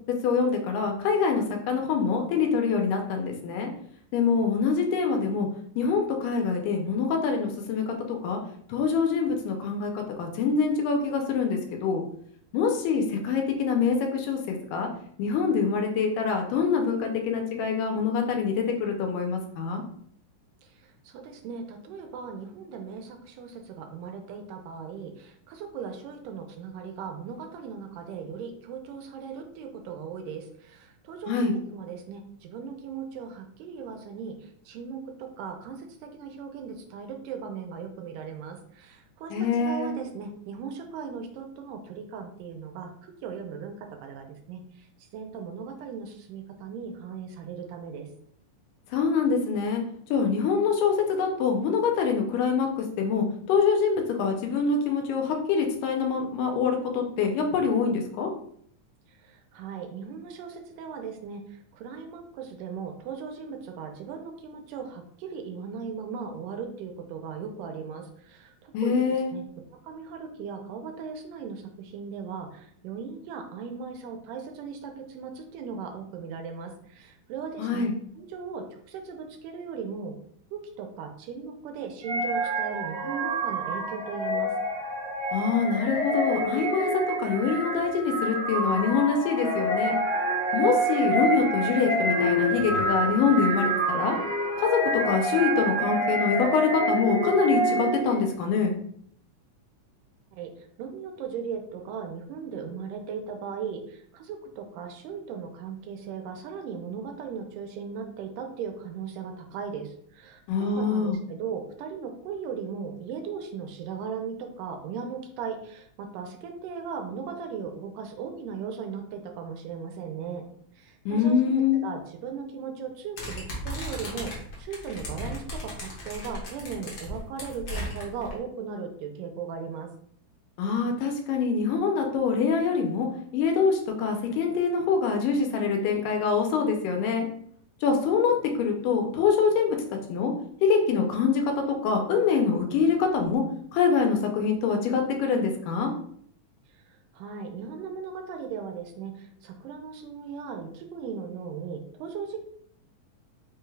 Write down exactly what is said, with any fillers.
小説を読んでから海外の作家の本も手に取るようになったんですね。でも同じテーマでも日本と海外で物語の進め方とか登場人物の考え方が全然違う気がするんですけど、もし世界的な名作小説が日本で生まれていたら、どんな文化的な違いが物語に出てくると思いますか？そうですね。例えば日本で名作小説が生まれていた場合、家族や周囲とのつながりが物語の中でより強調されるっていうことが多いです。登場はい。人物はですね、自分の気持ちをはっきり言わずに沈黙とか間接的な表現で伝えるっていう場面がよく見られます。こうへした違いはでえ。すね、日本社会の人との距離感っていうのが空気を読む文化とかがですね、自然と物語の進み方に反映されるためです。そうなんですね。じゃあ日本の小説だと物語のクライマックスでも登場人物が自分の気持ちをはっきり伝えなまま終わることってやっぱり多いんですか？はい、日本の小説ではですね、クライマックスでも登場人物が自分の気持ちをはっきり言わないまま終わるっていうことがよくあります。へ特にですえ。ね、村上春樹や川端康成の作品では余韻や曖昧さを大切にした結末っていうのが多く見られます。これはですね、はい。感情を直接ぶつけるよりも空気とか沈黙で心情を伝える日本文化の影響と言えます。ああ、なるほど。曖昧さとか余韻を大事にするっていうのは日本らしいですよね。もしロミオとジュリエットみたいな悲劇が日本で生まれてたら、家族とか周囲との関係の描かれ方もかなり違ってたんですかね。はい、ロミオとジュリエットが日本で生まれていた場合、家族とか周囲との関係性がさらに物語の中心になっていたっていう可能性が高いです。あ例えばなんですけあ。ど、ふたりの恋よりも家同士の白絡みとか親の期待、また世間体が物語を動かす大きな要素になっていたかもしれませんね。うー登場人物ん。が自分の気持ちを強くぶつけるよりも、周囲とのバランスとか葛藤が丁寧に描かれる展開が多くなるっていう傾向があります。ああ、確かに日本だと恋愛よりも家同士とか世間体の方が重視される展開が多そうですよね。じゃあそうなってくると登場人物たちの悲劇の感じ方とか運命の受け入れ方も海外の作品とは違ってくるんですか？はい、日本の物語ではですね、桜の園や雪国のように登場人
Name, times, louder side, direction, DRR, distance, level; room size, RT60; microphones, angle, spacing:
voice 1, 0.2-3.7 4.1-5.5 5.8-7.9 8.2-8.4 8.7-12.0 12.5-14.9 15.2-19.8 31.3-31.5 39.3-39.9 48.9-49.8 50.1-58.3 68.7-69.3 77.6-77.9 85.3-86.9 87.2-90.0 90.5-94.2 94.6-94.8 95.1-98.8 110.5-111.2 121.1-121.8 130.6-137.3 137.8-139.8 140.1-140.3 140.6-143.4 143.7-145.9, left 5 dB, 90° left, 3 dB, 2.3 m, -25 dB
voice 2, 21.1-44.9 45.1-48.1 59.2-61.4 61.7-69.4 69.7-77.9 78.2-80.2 80.5-84.5 100.3-120.4 120.8-124.3 124.6-129.9 147.1-152.4, right 6 dB, 80° right, 4 dB, 2.2 m, -38 dB
sound 1, 82.0-98.3, right 1 dB, 50° right, 1.2 m, -27 dB
sound 2, 123.2-128.3, left 1 dB, 70° left, 1.1 m, -36 dB
5.3 x 2.3 x 3.2 m, 0.64 s
omnidirectional pair, 3.7 m